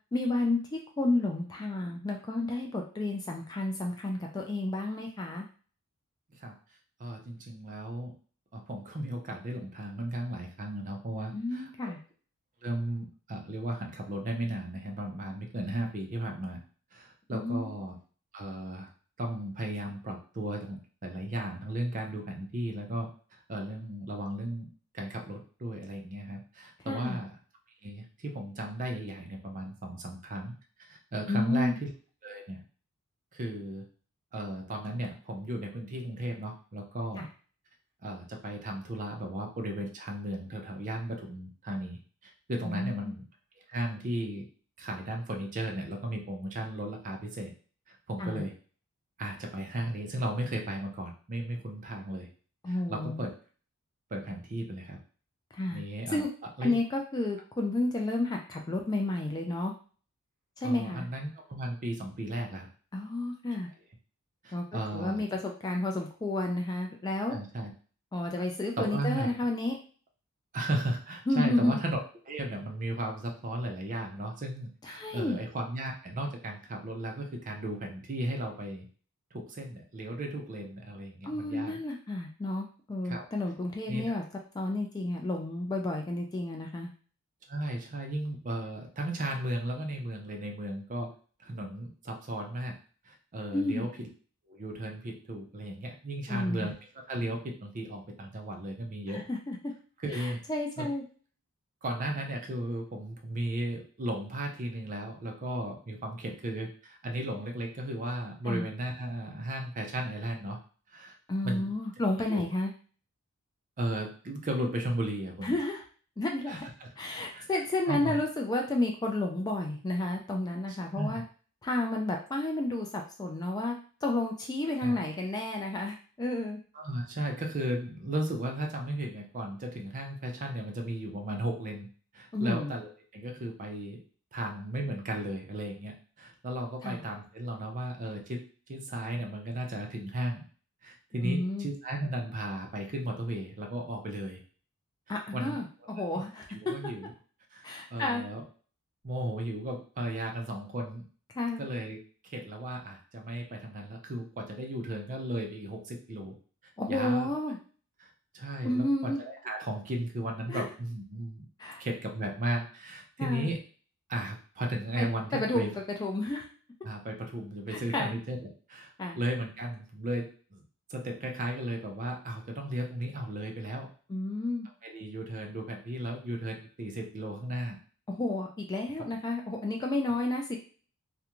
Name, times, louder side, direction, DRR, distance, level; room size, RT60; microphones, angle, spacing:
voice 1, 0.1-5.4 11.3-12.0 17.3-17.7 26.9-27.2 31.3-31.8 37.2-37.3 42.6-43.1 48.2-48.4 52.6-53.3 55.5-55.8 56.1-56.3 56.6-59.7 60.6-61.1 62.9-63.7 64.5-64.6 64.9-67.4 68.1-69.8 71.3-71.8 74.8-75.4 81.2-84.2 84.5-86.9 93.5-93.9 96.3-96.7 99.1-99.6 100.1-101.0 108.4-108.7 111.3-112.7 115.4-115.8 116.2-116.7 117.0-121.2 121.6-123.8 124.0-126.6 132.3-132.7 136.8-137.0 141.2-141.7 145.1-146.7 147.6-148.2 151.3-151.6 156.8-157.6 158.6-159.2 160.5-160.7 161.6-161.8 163.2-163.5 165.0-165.1 165.3-165.7 166.0-166.5 167.7-168.1 169.0-169.2 174.1-174.7 178.1-180.6, left 2 dB, 20° left, 1 dB, 0.3 m, -31 dB
voice 2, 7.0-8.1 8.5-11.9 12.6-16.6 16.9-18.0 18.3-18.9 19.2-23.1 23.5-24.7 24.9-27.3 27.8-30.5 30.9-31.9 32.2-32.6 33.3-33.8 34.3-37.3 38.0-43.2 43.7-44.5 44.8-47.5 47.9-48.5 49.2-52.3 52.7-53.3 54.1-55.0 55.7-56.2 56.6-56.7 60.6-62.7 64.4-65.2 67.3-67.7 68.8-69.3 70.5-72.0 72.3-78.9 79.3-81.7 83.0-83.2 83.9-84.1 87.5-91.1 91.4-92.7 93.0-94.1 94.5-96.7 97.1-99.2 100.0-100.4 100.8-100.9 101.8-110.6 110.9-111.2 111.4-111.7 112.3-112.4 113.8-115.6 116.5-116.9 117.3-117.5 117.9-118.2 120.9-121.2 124.8-125.0 126.7-131.9 132.1-134.0 134.3-138.4 138.7-140.4 140.8-144.4 145.1-145.6 146.1-146.2 146.5-147.1 147.5-148.4 149.0-151.0 151.6-156.3 156.9-157.3 158.0-161.5 161.8-163.6 164.1-165.7 166.8-168.4 168.7-170.6 170.9-173.9 174.8-177.8 179.0-179.1, right 1 dB, 35° right, 2 dB, 0.5 m, -35 dB
2.4 x 2.2 x 2.9 m, 0.40 s
head